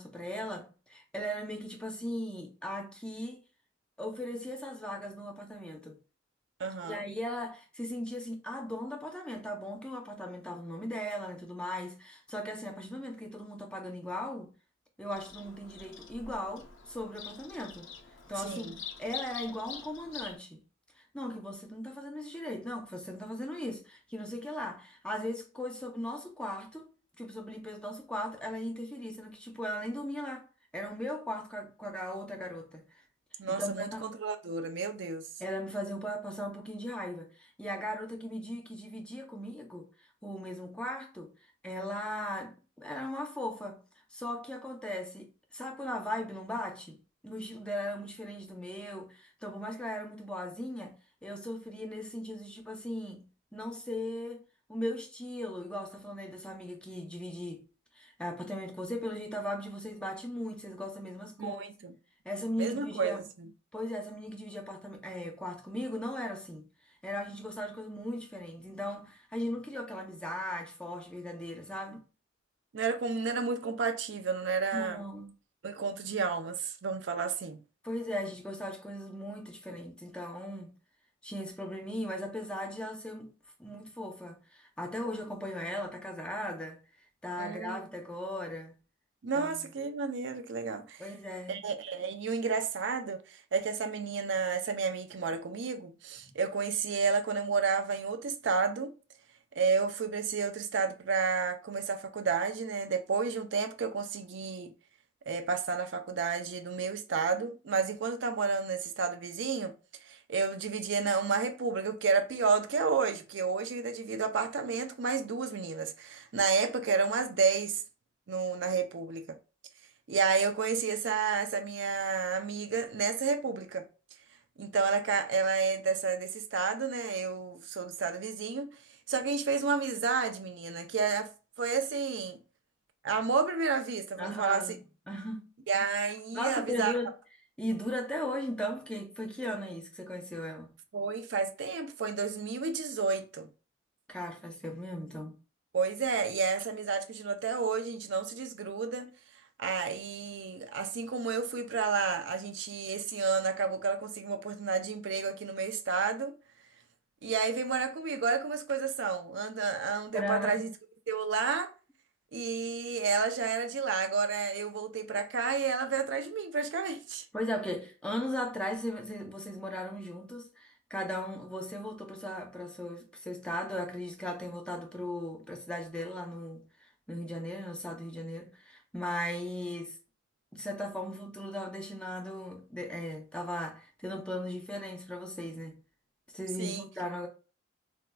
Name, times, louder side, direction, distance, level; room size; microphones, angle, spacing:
voice 1, 0.0-3.4 4.0-6.0 6.8-14.5 15.0-17.9 18.3-18.7 19.0-20.6 21.0-26.9 27.2-30.5 30.7-32.8 33.5-34.1 35.4-39.9 40.2-41.3 41.6-43.8 44.1-47.0 47.2-50.9 51.2-53.2 53.5-54.4 54.7-57.6 58.0-61.6 62.2-63.2 63.7-66.7 67.0-72.0 74.7-75.3 77.8-80.7 81.2-83.3 83.6-86.8 87.2-88.7 89.3-89.7 91.0-91.6 96.3-96.4 134.2-135.5 136.3-137.1 137.6-140.7 144.1-145.4 160.1-160.7 167.3-176.6 177.1-180.0 180.5-185.8 186.3-187.3, left 1 dB, 5° left, 0.5 m, -38 dB
voice 2, 6.6-7.0 18.4-18.8 33.4-35.3 61.4-61.9 62.6-63.5 72.7-75.1 75.6-77.6 87.4-87.8 89.2-91.0 91.5-98.9 99.5-104.7 105.3-109.7 110.0-117.8 118.3-119.4 120.1-123.9 124.6-128.7 129.1-131.3 131.6-132.4 133.0-134.6 135.7-136.9 140.9-143.5 145.7-149.1 149.6-156.3 157.2-160.7 161.1-161.7 162.3-167.3 186.6-186.9, right 5 dB, 65° right, 0.5 m, -31 dB
Bird vocalization bird call bird song, 15.1-20.4, left 7 dB, 70° left, 0.5 m, -45 dB
4.3 x 2.4 x 2.2 m
head